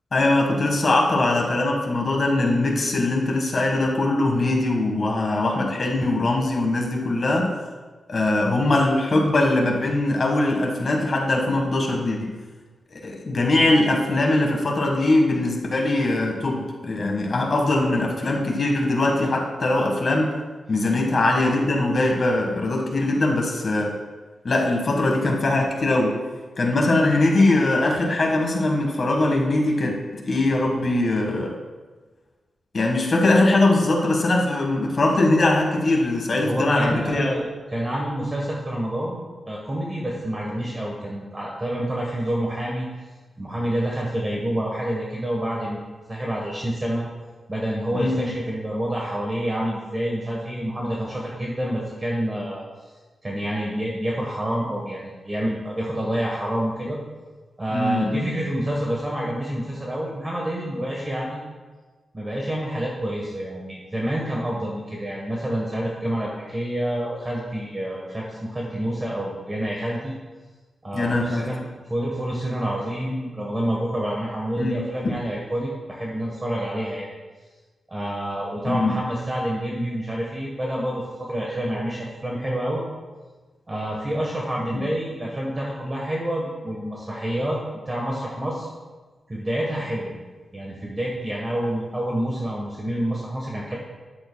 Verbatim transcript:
ايوه، انا كنت لسه اعقب على كلامك في الموضوع ده، ان الميكس اللي انت لسه قايله ده كله، هنيدي و- واحمد حلمي ورمزي والناس دي كلها، آه، هم الحقبه اللي ما بين اول الالفينات لحد ألفين وحداشر دي. جميع الافلام اللي في الفتره دي بالنسبه لي آه، توب، يعني افضل من افلام كتير دلوقتي، حتى لو افلام ميزانيتها عاليه جدا وجايبه ايرادات كتير جدا، بس آه، لا الفتره دي كان فيها كتير قوي. كان مثلا هنيدي آه، اخر حاجه مثلا متفرجه لهنيدي كانت ايه يا ربي؟ آه، يعني مش فاكر اخر حاجه بالظبط، بس انا في- اتفرجت لهنيدي على حاجات كتير، صعيدي في هو الجامعه كان آه، الامريكيه. كان عامل مسلسل في رمضان آه، كوميدي، بس ما عجبنيش قوي. كان ع- تقريبا طالع فيه بدور محامي. المحامي ده دخل في غيبوبة أو حاجة زي كده، وبعد صحي بعد عشرين سنة بدأ إن هو مم. يستكشف الوضع حواليه عامل إزاي ومش عارف إيه. المحامي ده كان شاطر جدا، بس كان آه، كان يعني بي- بياكل حرام، أو يعني بيعمل بياخد قضايا حرام وكده. آه، دي مم. فكرة المسلسل، بس أنا ما عجبنيش المسلسل قوي. محمد هنيدي ما بقاش يعني ما بقاش يعمل حاجات كويسة. يعني زمان كان أفضل من كده. يعني مثلا صعيدي في الجامعة الأمريكية، خالتي آه، مش عارف اسمه، خالتي نوسة أو يانا يا خالتي، آه، فول انا الصين خالتي. فول, فول الصين العظيم، رمضان مبروك أبو العلمين حمودة. دي أفلام مم. يعني أيكونيك، بحب إن أنا أتفرج عليها يعني. آه، وطبعا محمد مم. سعد الليمبي ومش عارف إيه، بدأ برضه في الفترة الأخيرة ما يعملش أفلام حلوة أوي. آه، في أشرف عبد الباقي، الأفلام بتاعته كلها حلوة، والمسرحيات بتاع مسرح مصر في بدايتها حلوة. يعني في بداية، يعني أول أول موسم أو موسمين من مسرح مصر كان حلو.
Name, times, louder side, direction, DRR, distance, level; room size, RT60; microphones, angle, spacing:
voice 1, 0.1-7.5 8.1-12.4 12.9-20.3 20.7-23.9 24.4-26.2 26.6-31.5 32.7-37.3 47.9-48.3 57.7-58.2 70.9-71.5 74.6-75.1 78.6-79.0 84.7-84.8, left 2 dB, 40° left, 0 dB, 1.6 m, -21 dB
voice 2, 36.4-39.2 39.5-42.9 43.4-45.8 46.1-47.0 47.5-52.6 53.2-57.0 57.6-61.4 62.1-70.2 70.8-71.6 71.8-77.1 77.9-82.8 83.7-87.6 87.9-88.7 89.3-90.1 90.5-93.8, right 1 dB, 20° right, -3 dB, 1.2 m, -28 dB
13.0 x 9.9 x 2.3 m, 1.3 s
wide cardioid pair, 165°, 0 cm